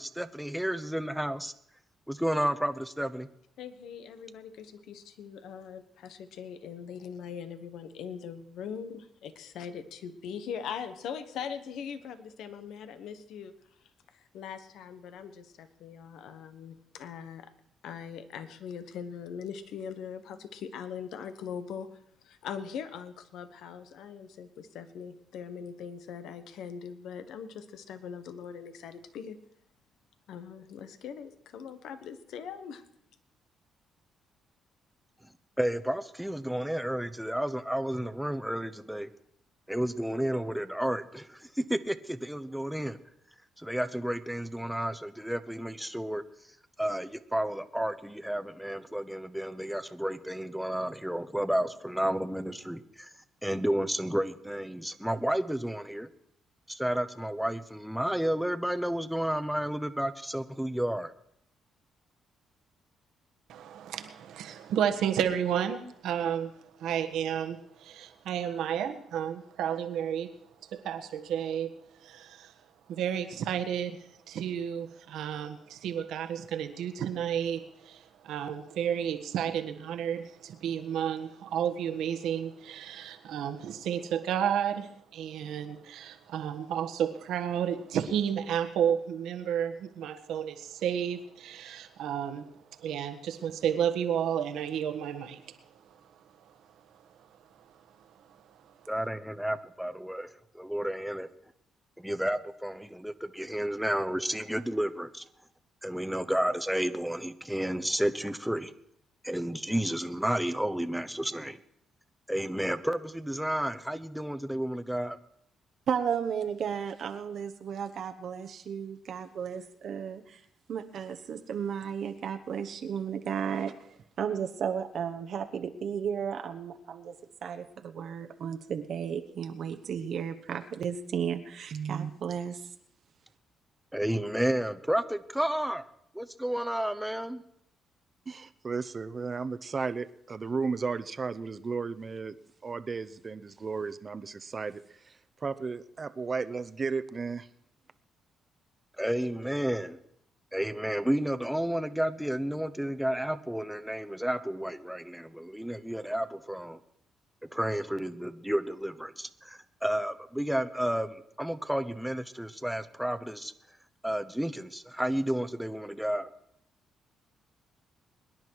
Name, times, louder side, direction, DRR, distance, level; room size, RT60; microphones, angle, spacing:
voice 1, 0.0-1.5 2.1-3.3 35.6-39.1 39.7-43.0 43.6-46.2 46.8-53.1 53.4-56.1 56.7-61.1 98.9-101.3 102.0-105.2 105.8-108.7 109.2-111.6 112.3-115.2 133.9-135.8 136.1-137.4 149.0-150.0 150.5-156.8 157.4-163.5 164.0-166.3, right 1 dB, ahead, 8 dB, 0.9 m, -31 dB
voice 2, 3.6-13.5 14.1-17.5 17.8-21.9 22.2-29.4 30.3-32.8, left 7 dB, 80° left, 10 dB, 1.2 m, -41 dB
voice 3, 63.5-70.4 70.6-72.5 72.9-92.5 92.8-96.0 96.4-96.6 97.6-97.7, right 9 dB, 80° right, 7 dB, 1.4 m, -32 dB
voice 4, 115.9-120.4 120.7-127.1 127.4-132.7, right 7 dB, 65° right, 7 dB, 1.0 m, -34 dB
voice 5, 138.3-142.3 142.6-147.5, right 4 dB, 35° right, 11 dB, 0.8 m, -34 dB
23.5 x 10.5 x 4.7 m, 0.70 s
cardioid pair, 90°, 0 cm